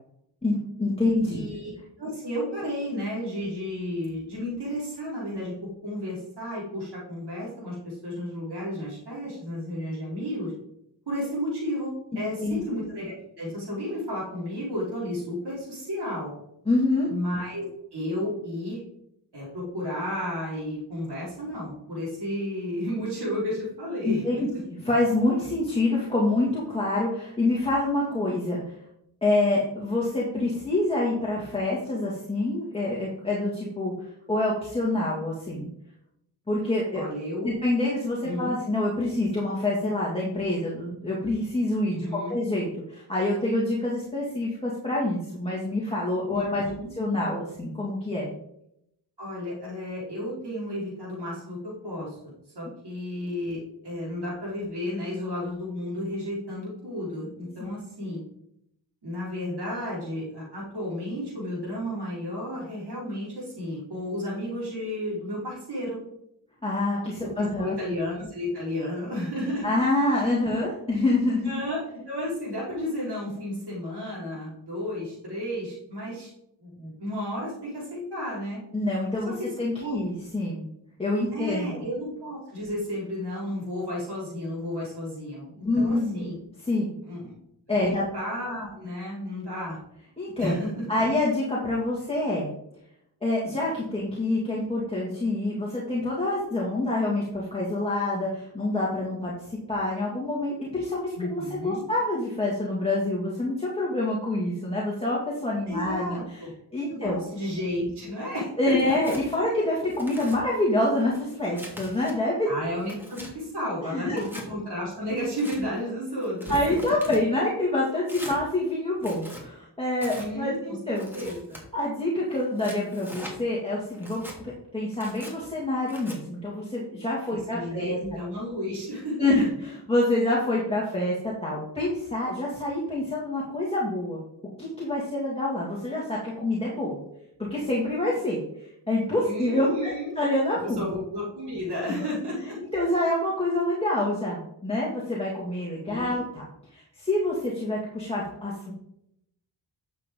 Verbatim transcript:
En entendi. E, então assim, eu parei, né, de de de me interessar, na verdade, por conversar e puxar conversa com as pessoas nos lugares, nas festas, nas reuniões de amigos, por esse motivo. É sempre Entendi. muita negatividade. Então se alguém vem falar comigo, eu estou ali super social, Uhum. mas eu ir, eh, procurar e conversa, não, por esse motivo que eu te falei. Entendi. Faz muito sentido, ficou muito claro. E me fala uma coisa, eh, você precisa ir pra festas, assim? É é é do tipo ou é opcional, assim? Porque, eh, Olha, eu dependendo se você falar uhum. assim: "Não, eu preciso de uma festa, sei lá, da empresa, do eu preciso ir de Uhum. qualquer jeito", aí eu tenho dicas específicas pra isso. Mas me fala, ou ou é mais Uhum. opcional, assim, como que é? Olha, eh, eu tenho evitado o máximo que eu posso, só que, eh, não dá pra viver, né, isolado do mundo rejeitando tudo. Sim. Então assim, na verdade, a atualmente o meu drama maior é realmente, assim, com os amigos de do meu parceiro. Ah, que são Que são aham. italianos, ele é italiano. Ah, aham. Hã, então assim, dá pra dizer não um fim de semana, dois, três, mas uma hora você tem que aceitar, né. Não, então Só que você se tem que for ir, sim. Eu É, entendo. eu não posso dizer sempre: "Não, não vou, vai sozinho, não vou, vai sozinho". Então Uhum. assim, Sim. hum, É, tem que tá estar, né, não dá. Então, aí a dica pra você é, eh, já que tem que ir, que é importante ir, você tem toda a razão, não dá realmente pra ficar isolada, não dá pra não participar em algum momento e principalmente porque você Uhum. gostava de festa no Brasil, você não tinha problema com isso, né, você é uma pessoa animada. Exato. Eu Então gosto de gente, não é? É, e fora que deve ter comida maravilhosa nessas festas, né, deve Ah, é a única coisa que salva, né, porque contrasta a negatividade dos outros. Aí também, né, tem bastante massa e vinho bom. Eh, Hum, mas com então, certeza. a dica que eu daria pra você é o seguinte, vamos pe pensar bem no cenário mesmo. Então você já foi Isso pra me dê me festa dá uma luz. você já foi pra festa, tal. Pensar já sair pensando numa coisa boa, o que que vai ser legal lá. Você já sabe que a comida é boa, porque sempre vai ser. É impossível ter Uhum. italiana Eu sou a ruim. boca da comida. Então já é uma coisa legal já, né, você vai comer legal, Hum. tal. Se você tiver que puxar assun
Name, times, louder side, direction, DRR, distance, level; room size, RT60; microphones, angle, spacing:
voice 1, 0.4-1.4 12.4-12.6 16.7-17.1 24.0-24.5 24.8-28.7 29.2-35.7 36.5-37.0 37.4-46.6 47.0-48.3 66.6-67.8 69.6-71.5 78.7-80.6 81.0-81.9 85.6-86.2 86.6-86.9 87.7-88.0 90.2-90.6 90.9-92.5 93.2-106.4 106.7-107.2 108.6-112.5 113.8-114.2 116.5-121.1 121.7-128.0 129.2-134.2 134.6-137.0 137.5-140.8 141.9-142.0 142.7-146.4 146.7-148.7, left 2 dB, 15° left, -6 dB, 2.4 m, -26 dB
voice 2, 1.1-1.7 2.0-10.5 11.1-16.3 17.1-17.6 17.9-18.8 19.3-24.6 36.9-37.5 38.2-38.6 41.9-42.4 46.3-46.9 49.2-58.2 59.0-66.0 67.6-69.7 70.1-70.6 71.4-76.3 76.6-78.6 79.4-79.5 79.8-80.0 81.3-86.4 87.1-87.3 87.8-89.8 90.4-91.2 101.1-101.8 105.7-106.5 106.9-109.0 109.3-109.5 112.4-116.9 120.1-120.8 121.1-121.6 127.3-129.3 139.2-140.1 140.6-142.6 145.8-146.2, left 1 dB, 70° right, -6 dB, 4.6 m, -32 dB
Tearing, 108.7-109.3 109.8-110.4 111.0-112.1 112.6-113.3 114.1-114.5 115.2-115.6 116.2-117.2 118.1-118.4 119.0-119.4 120.0-120.3 121.0-121.6 122.3-123.4 123.9-124.4 124.9-125.3 125.9-126.2, equal, 5° right, 2.7 m, -42 dB
11.5 x 7.5 x 3.9 m, 0.77 s
wide cardioid pair, 110°, 42 cm